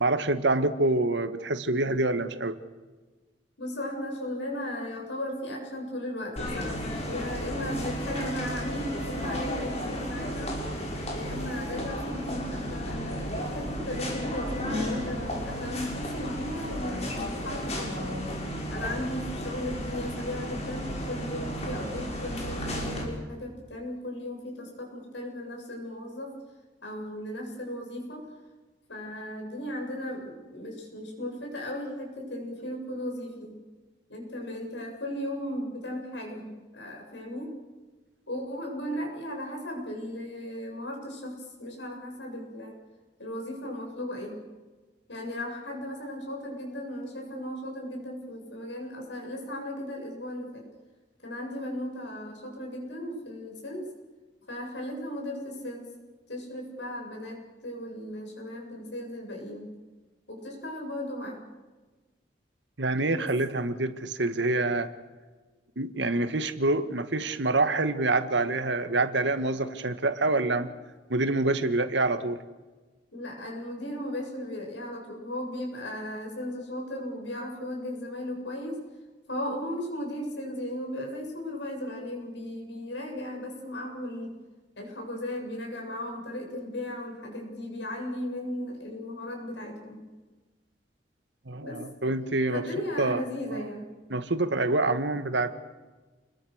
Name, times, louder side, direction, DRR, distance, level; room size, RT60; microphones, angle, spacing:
voice 1, 0.0-2.6 62.8-64.9 65.8-70.7 71.1-72.4 91.5-92.6 93.0-93.2 93.5-93.6 94.1-95.6, right 2 dB, 80° right, 10 dB, 1.7 m, -26 dB
voice 2, 3.6-10.6 11.1-18.2 18.7-26.3 26.8-28.2 28.9-33.6 34.1-37.5 38.3-42.8 43.2-44.4 45.1-50.6 51.2-53.9 54.5-55.9 56.3-59.7 60.3-61.5 63.1-63.3 73.1-78.8 79.3-84.4 84.8-90.0 91.6-91.8 92.5-93.9, left 1 dB, 85° left, 1 dB, 7.8 m, -36 dB
sound 1, 6.4-23.0, equal, 40° left, 6.2 m, -33 dB
29.0 x 22.0 x 6.6 m, 1.3 s
head